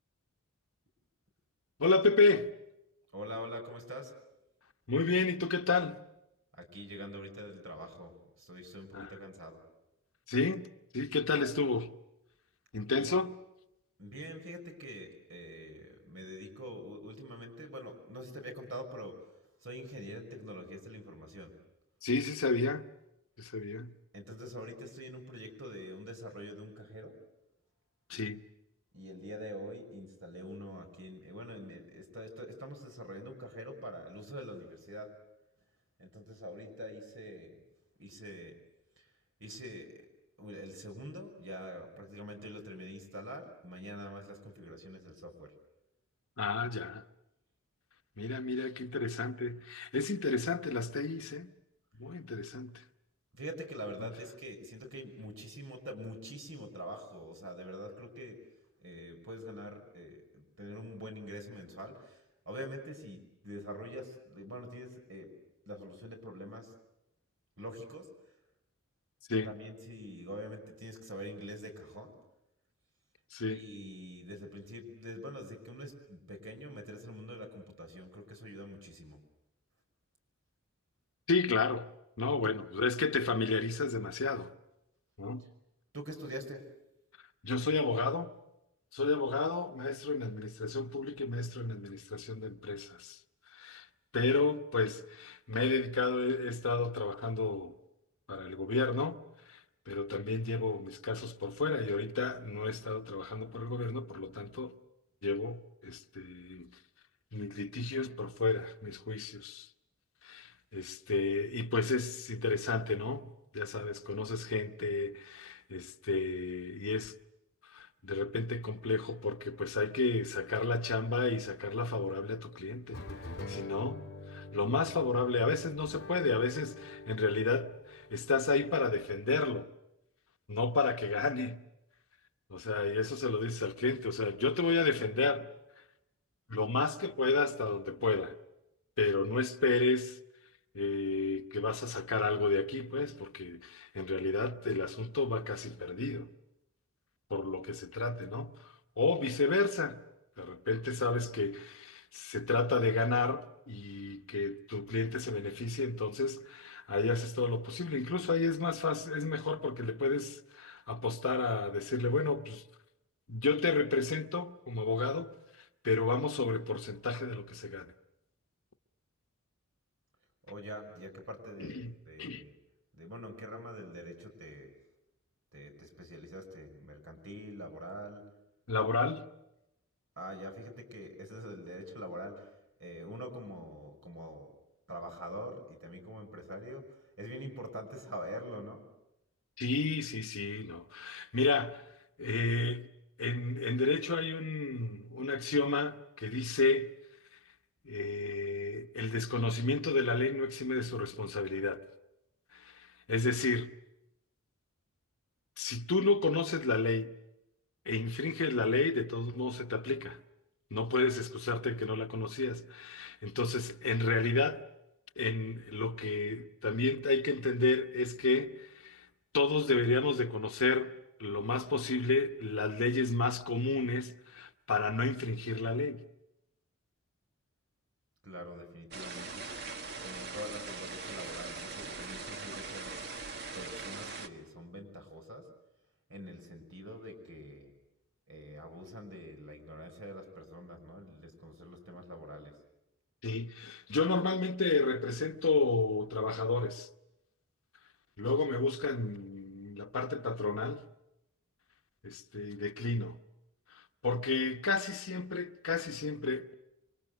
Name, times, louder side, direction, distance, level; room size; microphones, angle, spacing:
voice 1, 1.8-2.5 4.9-6.0 8.9-9.1 10.3-10.7 10.9-11.9 12.7-13.3 22.0-22.8 23.4-23.9 28.1-28.4 46.4-47.0 48.2-51.5 52.0-52.8 54.0-54.1 69.3-69.5 73.3-73.6 81.3-81.9 82.2-84.5 85.2-85.5 87.4-88.3 88.9-93.2 93.5-93.9 94.1-97.7 98.3-99.2 99.5-99.6 99.9-104.7 105.2-106.7 107.3-109.7 110.2-113.3 113.5-117.1 117.7-123.0 123.5-124.0 124.3-129.7 130.5-131.6 132.5-135.5 136.5-138.3 139.0-140.2 140.7-146.3 147.3-148.5 149.0-150.0 150.4-162.6 163.3-165.3 165.8-167.9 171.6-172.4 178.7-179.2 189.6-191.8 192.2-192.9 193.2-196.9 197.8-201.8 202.5-203.7 205.6-207.1 207.9-210.2 210.7-214.6 215.2-219.1 219.3-220.9 221.2-226.0 243.2-246.9 248.2-250.8 252.0-253.2 254.0-256.5, left 3 dB, 85° left, 1.1 m, -31 dB
voice 2, 3.1-4.1 6.5-9.6 13.0-13.2 14.0-19.2 19.6-21.5 24.1-27.1 28.9-35.1 36.0-37.6 38.0-38.6 39.4-40.1 40.4-45.5 53.3-58.4 58.8-62.2 62.5-65.3 65.7-66.7 67.6-68.1 69.4-72.1 73.5-79.2 82.4-82.6 85.9-86.6 170.5-172.5 172.9-174.7 175.5-178.2 180.2-182.5 182.8-184.5 184.9-186.9 187.2-188.8 228.2-229.5 230.0-232.9 233.5-235.4 236.1-237.7 238.3-242.5, equal, 70° right, 5.6 m, -45 dB
sound 1, 122.9-129.1, left 2 dB, 50° left, 3.0 m, -46 dB
sound 2, 228.9-234.3, right 4 dB, 50° right, 1.6 m, -41 dB
28.0 x 24.0 x 8.0 m
head